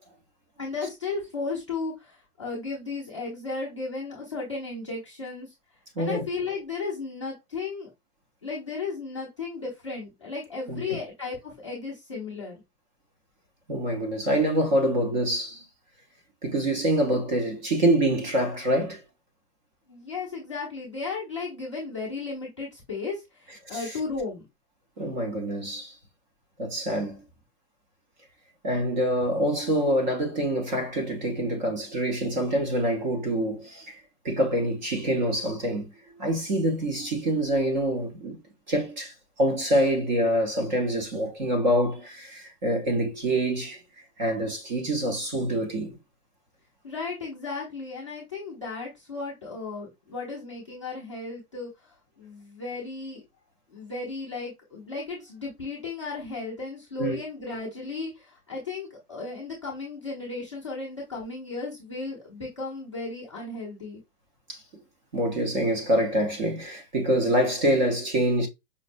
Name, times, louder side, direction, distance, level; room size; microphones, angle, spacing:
voice 1, 0.6-7.9 8.4-12.6 19.9-24.5 46.8-53.2 53.7-64.0, left 4 dB, 20° left, 0.4 m, -35 dB
voice 2, 13.7-15.6 16.4-19.0 23.7-23.8 25.0-26.0 26.6-27.2 28.6-34.0 34.2-35.9 36.2-38.4 38.7-43.8 44.2-46.0 57.0-57.2 64.5-64.6 65.1-68.5, right 1 dB, 30° right, 0.6 m, -26 dB
5.1 x 2.0 x 2.4 m
hypercardioid pair, 170°, 46 cm